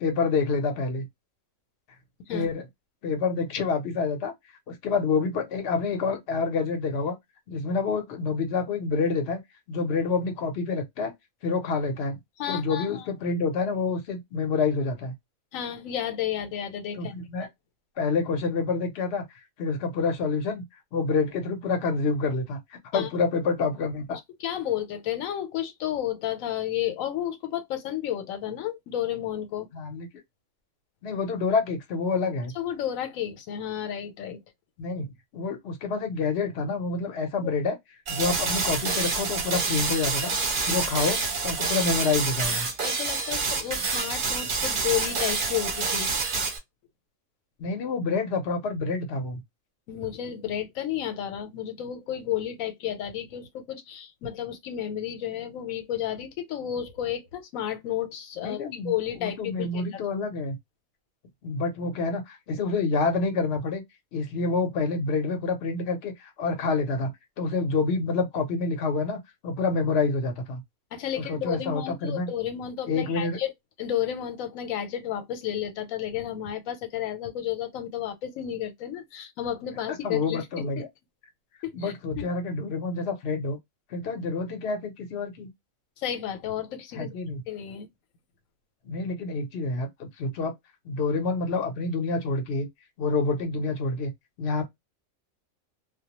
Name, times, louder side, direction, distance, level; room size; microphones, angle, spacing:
voice 1, 0.0-1.1 2.3-2.6 3.0-4.3 4.7-7.2 7.5-9.4 9.7-11.1 11.4-12.2 12.5-15.1 16.9-17.5 18.0-19.2 19.6-20.6 20.9-24.2 29.7-30.1 31.0-32.5 34.8-35.1 35.3-37.8 38.1-40.3 40.6-42.7 47.6-49.4 58.4-60.6 61.4-63.8 64.1-67.1 67.4-70.6 71.2-72.3 72.9-73.4 80.0-80.9 81.7-83.6 83.9-85.5 87.0-87.4 88.9-90.5 90.8-92.7 93.0-94.1 94.4-94.6, left 4 dB, 60° left, 0.8 m, -27 dB
voice 2, 12.4-13.0 15.5-17.1 17.4-17.5 22.9-23.1 24.1-29.7 32.6-34.4 37.4-37.5 42.8-46.1 49.9-60.0 70.9-73.5 73.8-80.8 81.6-82.2 86.0-87.1 87.5-87.9, left 10 dB, 90° left, 1.0 m, -32 dB
sound 1, 38.1-46.6, right 4 dB, 50° right, 0.7 m, -27 dB
2.2 x 2.1 x 2.8 m
omnidirectional pair, 1.4 m